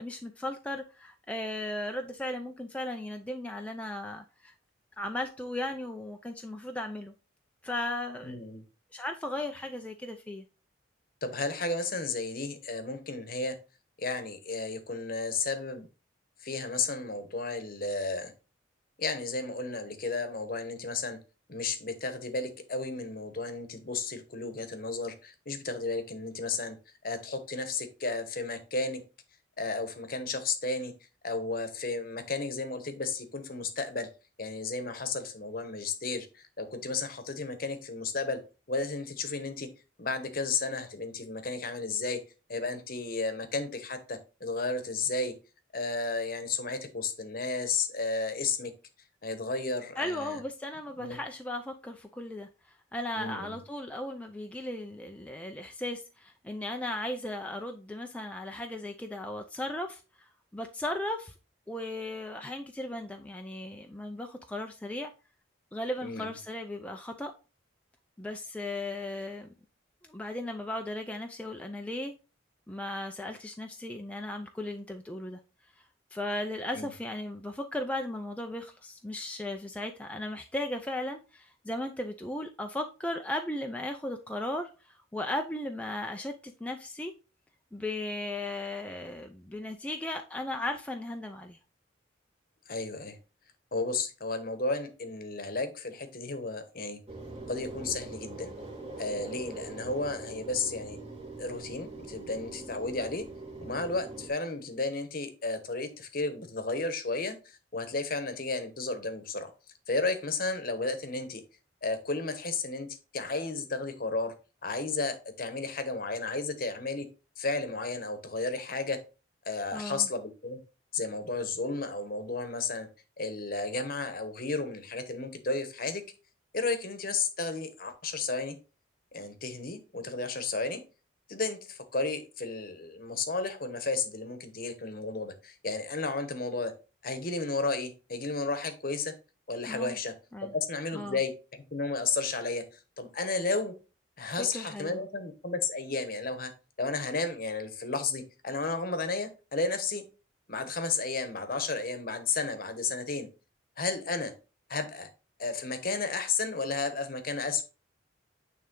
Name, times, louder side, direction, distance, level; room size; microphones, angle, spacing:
voice 1, 0.0-4.5 5.0-7.1 7.6-8.4 8.9-10.4 50.0-61.3 61.7-65.1 65.7-67.3 68.2-69.5 70.0-72.1 72.7-75.4 76.1-87.1 87.7-91.6 119.7-120.1 139.7-140.0 140.3-140.5 140.9-141.2 144.4-145.0, left 1 dB, 5° left, 0.4 m, -36 dB
voice 2, 8.2-8.6 11.2-13.6 14.0-15.9 16.4-18.3 19.0-21.2 21.5-26.8 27.0-29.0 29.6-30.9 31.2-34.1 34.4-38.4 38.7-39.7 40.0-42.2 42.5-45.3 45.7-48.7 49.2-50.4 51.0-51.2 53.2-53.6 66.0-66.4 76.7-76.9 92.7-93.2 93.7-97.0 97.5-98.5 99.0-101.0 101.4-103.3 103.6-109.5 109.9-111.4 111.8-114.3 114.6-117.1 117.4-119.0 119.4-120.6 120.9-122.9 123.2-126.0 126.5-128.5 129.1-130.8 131.3-136.7 137.0-139.2 139.5-140.1 140.4-143.7 144.2-146.5 146.8-150.0 150.5-153.3 153.8-154.3 154.7-155.1 155.4-157.6, left 3 dB, 45° left, 1.0 m, -33 dB
sound 1, 97.1-104.3, right 3 dB, 30° right, 1.9 m, -43 dB
9.1 x 3.4 x 3.7 m
head